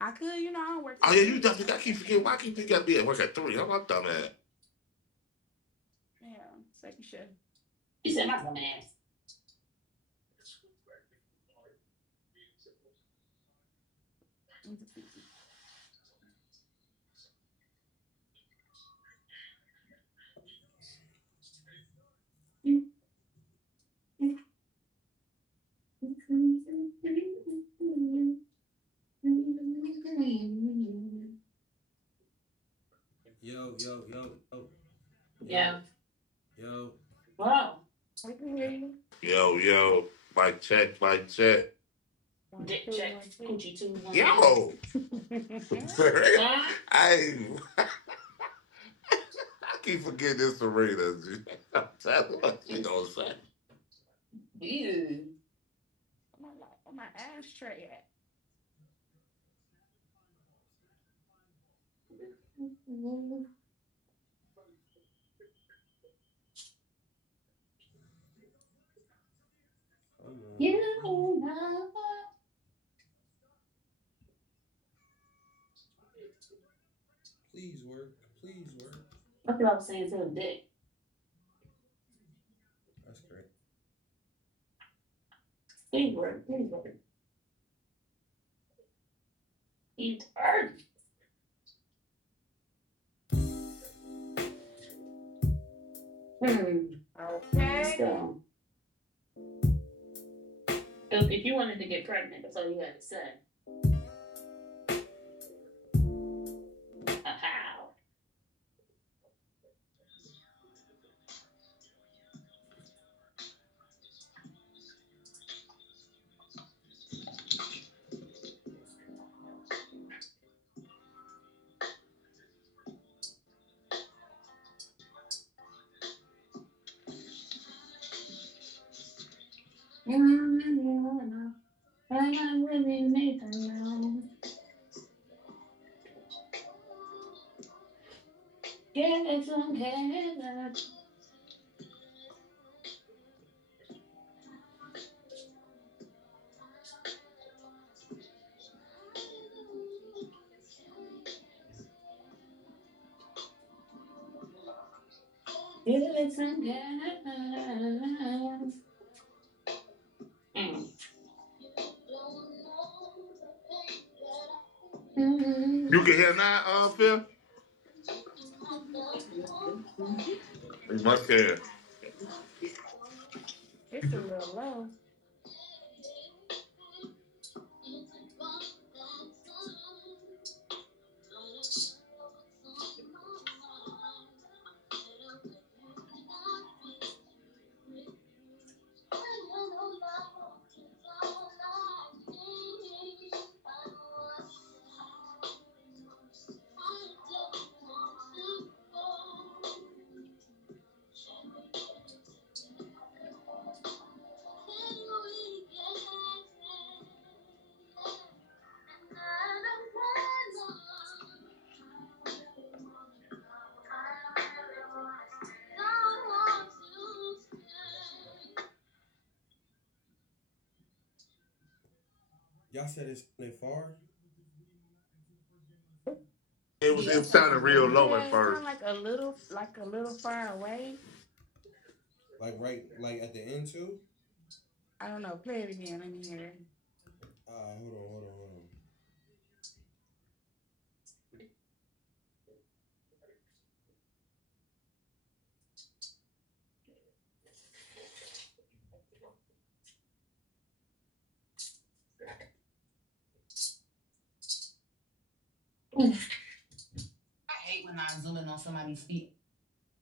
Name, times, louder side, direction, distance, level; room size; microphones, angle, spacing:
voice 1, 0.0-2.4 6.2-7.3 14.6-15.2 38.2-39.0 42.5-43.6 44.9-46.0 56.4-58.0 97.2-98.2 173.9-174.9 226.1-226.2 227.8-231.0 235.0-236.6, left 1 dB, 10° left, 0.4 m, -39 dB
voice 2, 1.0-4.3 39.2-40.0 40.4-41.7 44.1-44.8 45.9-46.4 46.7-48.5 48.8-53.3 165.9-167.2 168.7-170.4 170.9-172.8 173.3-173.4 174.0-174.2 226.8-228.5, left 6 dB, 90° left, 0.4 m, -26 dB
voice 3, 8.0-8.8 10.4-10.5 10.9-11.0 15.6-15.8 19.3-19.5 20.2-20.6 20.8-20.9 22.6-22.8 24.2-24.3 26.0-28.3 29.2-31.3 35.5-35.8 37.4-37.8 42.6-43.1 43.5-44.5 46.4-46.7 52.7-52.8 54.6-55.3 62.2-62.3 62.6-63.5 70.6-72.3 76.2-76.3 79.4-80.6 85.9-86.9 90.0-90.7 96.4-96.9 97.8-98.3 101.1-103.3 107.2-107.9 130.1-131.5 132.1-134.2 138.0-138.2 138.9-140.7 154.5-154.7 155.9-158.7 160.5-160.9 165.2-166.0 181.7-181.9 247.7-248.4 251.6-251.7 252.2-252.3 253.5-253.7 255.9-256.5 256.9-257.0, right 2 dB, 25° right, 1.1 m, -31 dB
voice 4, 33.4-34.7 35.4-35.7 36.6-36.9 70.2-70.6 77.5-78.1 78.4-79.0 83.3-83.4 93.3-96.6 97.2-97.9 99.4-101.1 103.7-107.2 111.3-111.4 113.4-113.5 114.1-114.2 114.7-114.9 115.5-115.6 116.5-116.6 117.1-118.5 118.9-120.2 120.9-121.4 121.8-121.9 123.9-124.7 125.1-125.3 126.0-126.1 127.1-129.4 129.8-130.0 132.3-132.4 133.9-135.0 135.3-139.0 140.7-141.0 141.3-142.3 142.6-143.0 143.9-145.9 146.3-152.7 153.2-154.9 155.5-155.9 157.1-157.2 157.5-157.7 158.1-158.2 159.1-159.3 159.7-160.0 160.7-160.8 161.2-165.2 168.0-171.1 172.0-172.4 172.8-173.5 174.4-174.5 175.4-177.1 177.7-180.8 181.3-181.7 182.2-184.6 184.9-187.2 187.9-188.1 188.5-188.7 189.1-200.3 201.1-202.2 202.6-207.5 208.0-213.1 213.4-217.3 217.7-218.6 222.7-223.1 223.4-223.9 232.4-234.0 237.5-238.6, left 2 dB, 65° left, 0.7 m, -40 dB
voice 5, 226.9-227.9 257.5-259.2, right 1 dB, 70° right, 0.9 m, -37 dB
2.6 x 2.2 x 3.1 m
head